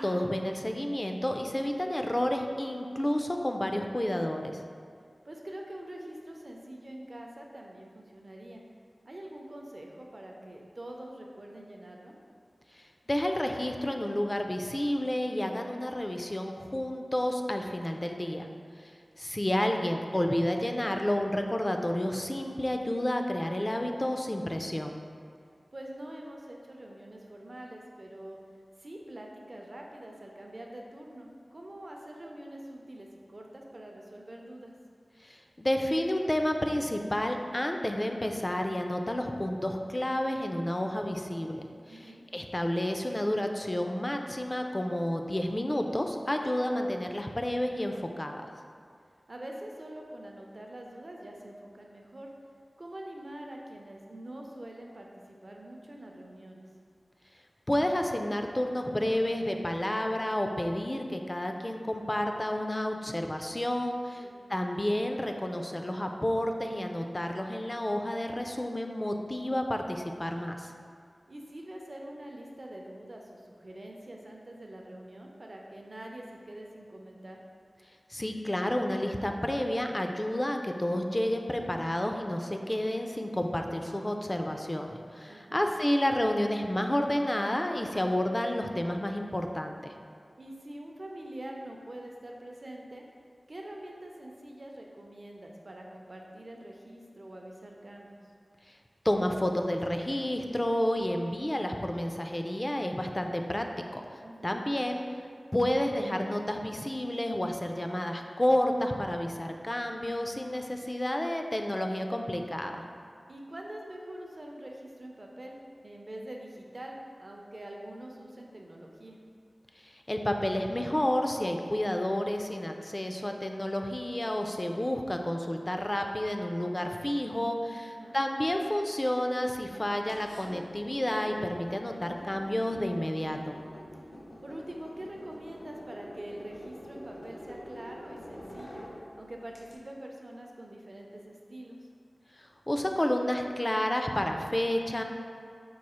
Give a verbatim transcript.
Todos ven el seguimiento y se evitan errores incluso con varios cuidadores. Pues creo que un registro sencillo en casa también funcionaría. ¿Hay algún consejo para que todos recuerden llenarlo? Deja el registro en un lugar visible y hagan una revisión juntos al final del día. Si alguien olvida llenarlo, un recordatorio simple ayuda a crear el hábito sin presión. Pues no hemos hecho reuniones formales, pero sí pláticas rápidas al cambiar de turno. ¿Cómo hacer reuniones útiles y cortas para resolver dudas? Define un tema principal antes de empezar y anota los puntos claves en una hoja visible. Establece una duración máxima como diez minutos, ayuda a mantenerlas breves y enfocadas. A veces solo con anotar las dudas ya se enfocan mejor. ¿Cómo animar a quienes no suelen participar mucho en las reuniones? Puedes asignar turnos breves de palabra o pedir que cada quien comparta una observación. También reconocer los aportes y anotarlos en la hoja de resumen motiva a participar más. ¿Y sirve hacer una lista de dudas o sugerencias antes de la reunión para que nadie se quede sin comentar? Sí, claro, una lista previa ayuda a que todos lleguen preparados y no se queden sin compartir sus observaciones. Así la reunión es más ordenada y se abordan los temas más importantes. Y si un familiar no puede estar presente, ¿qué herramientas sencillas recomiendas para compartir el registro o avisar cambios? Toma fotos del registro y envíalas por mensajería, es bastante práctico. También puedes dejar notas visibles o hacer llamadas cortas para avisar cambios sin necesidad de tecnología complicada. ¿Y cuándo es mejor usar un registro en papel en vez de digital, aunque algunos usen tecnología? El papel es mejor si hay cuidadores sin acceso a tecnología o se busca consulta rápida en un lugar fijo. También funciona si falla la conectividad y permite anotar cambios de inmediato. Por último, ¿qué recomiendas para que el registro en papel sea claro y sencillo, aunque participen personas con diferentes estilos? Usa columnas claras para fecha,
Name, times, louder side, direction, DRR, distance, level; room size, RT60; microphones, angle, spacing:
voice 1, 0.0-4.6 12.7-18.5 18.8-18.9 19.2-25.0 35.2-41.6 41.9-48.5 57.7-70.7 78.1-89.9 98.7-98.8 99.0-103.6 103.9-105.1 105.5-112.8 119.8-133.6 142.4-145.0, left 1 dB, 25° left, 4 dB, 0.3 m, -30 dB
voice 2, 5.2-8.6 9.0-12.1 25.7-28.4 28.8-34.7 41.9-42.2 49.3-52.3 52.8-56.7 64.2-64.3 71.3-77.4 85.3-85.7 90.4-93.0 93.5-98.2 104.2-104.6 113.3-119.2 127.8-128.2 134.4-138.8 139.1-141.9, right 1 dB, 50° right, 0 dB, 0.5 m, -45 dB
sound 1, 129.4-139.8, equal, 80° left, 0.9 m, -47 dB
4.7 x 2.4 x 4.2 m, 2.2 s
wide cardioid pair, 70°, 0 cm